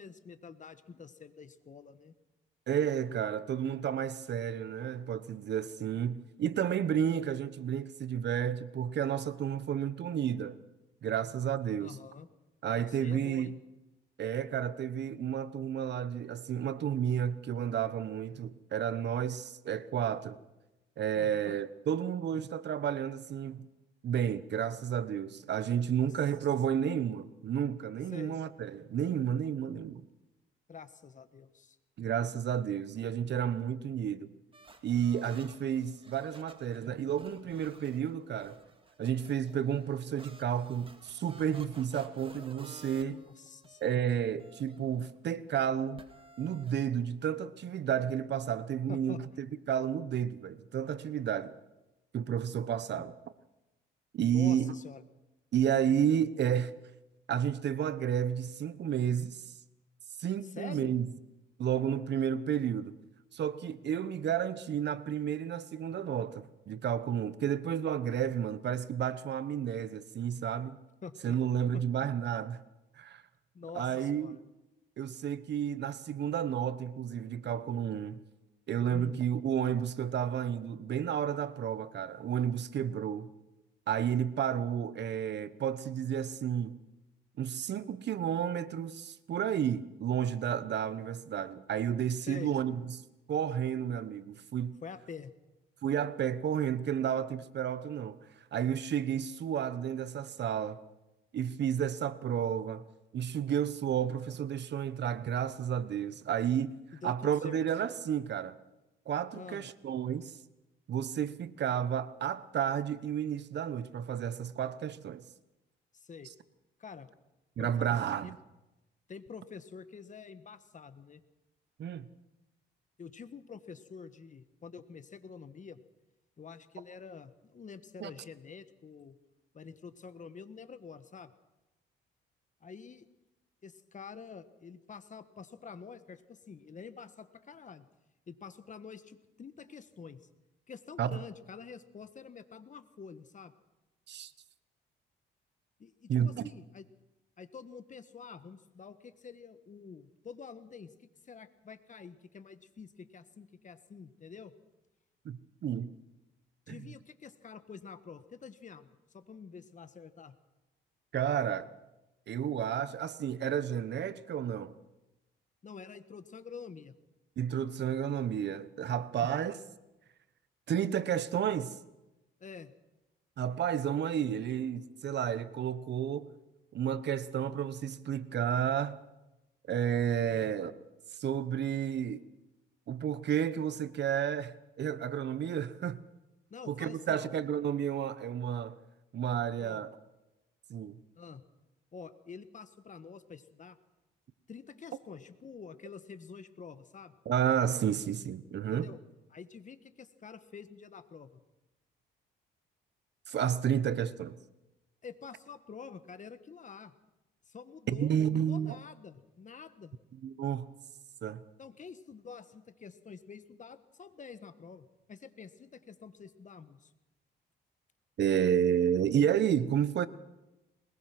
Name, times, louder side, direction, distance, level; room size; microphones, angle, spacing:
voice 1, 0.0-2.1 11.8-12.3 12.8-13.5 21.1-21.6 26.0-26.1 28.1-28.4 30.7-31.8 43.1-43.8 48.9-49.2 52.9-53.1 54.2-55.0 60.5-60.9 71.0-71.4 71.7-71.9 73.5-74.4 78.9-79.2 92.2-92.6 94.8-95.3 106.9-107.6 109.3-109.7 115.9-116.3 116.8-117.1 117.6-118.3 119.1-121.2 123.0-125.8 126.4-129.2 129.5-131.3 132.6-133.1 133.6-137.9 138.3-140.2 140.7-143.5 145.8-146.9 147.4-154.5 156.7-160.3 165.6-166.9 169.2-169.5 172.4-172.7 180.3-180.5 186.5-187.3 189.6-189.8 191.2-191.4 191.9-193.8 194.5-197.1 198.7-199.0 199.3-201.4 205.0-207.0 207.4-210.0 211.6-216.9, left 6 dB, 40° left, 1.4 m, -48 dB
voice 2, 2.7-10.6 11.0-12.0 12.6-13.5 14.2-20.4 21.0-23.7 24.0-30.0 32.0-34.3 34.8-38.6 39.0-43.2 43.8-46.0 46.4-51.5 52.1-53.1 54.1-54.7 55.5-56.7 57.3-59.4 60.2-61.1 61.6-63.0 63.3-70.8 71.2-72.6 73.0-73.2 73.7-74.4 75.0-78.2 78.7-83.3 83.9-86.8 87.4-93.0 93.3-94.8 95.8-98.2 98.5-100.8 101.3-102.8 103.1-108.6 109.1-110.3 110.9-115.2 117.6-118.4 121.8-122.1 128.0-128.1 141.0-141.2 144.1-144.3 146.1-146.3 155.2-155.9 156.7-156.8 161.1-161.7 162.3-164.7 167.4-169.6 170.7-171.8 173.4-176.3 176.7-179.0 179.7-180.7 181.2-182.2 182.9-186.0 186.7-188.8 189.1-189.9 190.7-191.0 197.3-198.9 203.3-204.4 207.9-208.8 210.2-210.7 211.2-211.4 218.2-220.1, right 9 dB, 60° right, 1.1 m, -31 dB
sound 1, 34.5-44.0 44.3-45.1 46.0-46.7, right 3 dB, 25° right, 2.1 m, -55 dB
21.5 x 20.5 x 6.0 m
cardioid pair, 90°, 20 cm